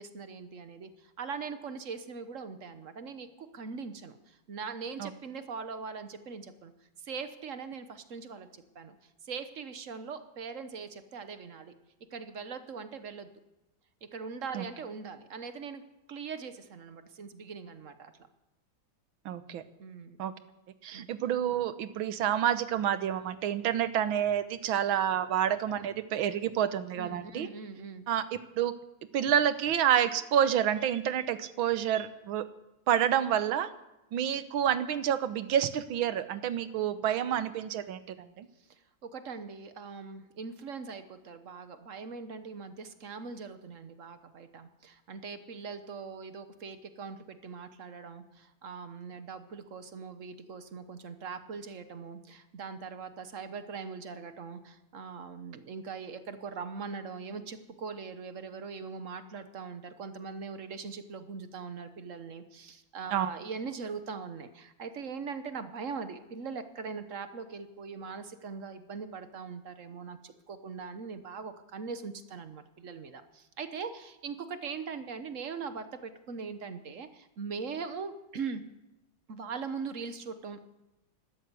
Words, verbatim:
చేస్తున్నారేంటి అనేది. అలా నేను కొన్ని చేసినవి గూడా ఉంటాయన్నమాట. నేను ఎక్కువ ఖండించను. నా నేను ఓకే. చెప్పిందే ఫాలో అవ్వాలని చెప్పి నేను చెప్పను. సేఫ్టీ అనేది నేను ఫస్ట్ నుంచి వాళ్ళకి చెప్పాను. సేఫ్టీ విషయంలో పేరెంట్స్ ఏది చెప్తే అదే వినాలి. ఇక్కడికి వెళ్ళొద్దు అంటే వెళ్ళొద్దు. ఇక్కడ ఉండాలి అంటే ఓకే. ఉండాలి. అనేది నేను క్లియర్ చేసేసాననమాట. సిన్స్ బిగినింగ్ అనమాట అట్లా. ఓకే. హ్మ్. ఓకే అండి. హ్మ్. ఇప్పుడు, ఇప్పుడు ఈ సామాజిక మాధ్యమం అంటే ఇంటర్నెట్ అనేది చాలా వాడకం అనేది పెరిగిపోతుంది హ్మ్. గదండీ! హ్మ్. హ్మ్. హ్మ్. ఆహ్, ఇప్పుడు పిల్లలకి ఆ ఎక్స్‌పోజర్ అంటే ఇంటర్నెట్ ఎక్స్‌పోజర్ వ్ పడడం వల్ల మీకు అనిపించే ఒక బిగ్గెస్ట్ ఫియర్ అంటే మీకు భయం అనిపించేదేంటిదండి? ఒకటండి ఆహ్, ఇన్‌ఫ్లూయెన్స్ అయిపోతారు బాగా. భయమేంటంటే ఈ మధ్య స్కాములు జరుగుతున్నాయండి బాగా బయట. అంటే పిల్లలతో ఏదో ఒక ఫేక్ అకౌంట్‌లు పెట్టి మాట్లాడడం, ఆహ్, హ్మ్, డబ్బుల కోసమో, వీటి కోసమో కొంచెం ట్రాపులు చేయటము, దాని తర్వాత సైబర్ క్రైములు జరగటం, ఆహ్, ఇంకా ఎక్కడికో రమ్మనడం, ఏమో చెప్పుకోలేరు. ఎవరెవరో ఏవేవో మాట్లాడుతా ఉంటారు. కొంతమందేమో రిలేషన్‌షిప్‌లో గుంజుతా ఉన్నారు పిల్లల్ని. ఆహ్, అవును. ఇయన్నీ జరుగుతా ఉన్నాయి. అయితే ఏంటంటే నా భయం అది. పిల్లలు ఎక్కడైనా ట్రాప్‌లోకెళ్ళిపోయి మానసికంగా ఇబ్బంది పడతా ఉంటారేమో నాకు చెప్పుకోకుండా అని నేను బాగా ఒక కన్నేసి ఉంచుతాననమాట పిల్లల మీద. అయితే ఇంకొకటేంటంటే అండి నేను నా భర్త పెట్టుకుందేంటంటే మేము వాళ్ళ ముందు రీల్స్ చూడటం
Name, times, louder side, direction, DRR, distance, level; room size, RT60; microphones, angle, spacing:
voice 1, 0.0-6.7 7.0-9.0 9.2-11.7 12.1-13.3 14.1-15.8 16.1-18.1 19.8-20.2 20.9-21.1 27.0-28.1 38.7-78.6 79.3-80.6, right 5 dB, 45° right, 10 dB, 1.2 m, -41 dB
voice 2, 19.2-19.6 20.2-20.3 20.8-27.5 28.1-28.7 29.1-32.4 32.9-33.7 34.1-38.5 63.1-63.3, right 10 dB, 90° right, 12 dB, 1.7 m, -28 dB
13.0 x 12.5 x 8.1 m, 0.98 s
omnidirectional pair, 2.2 m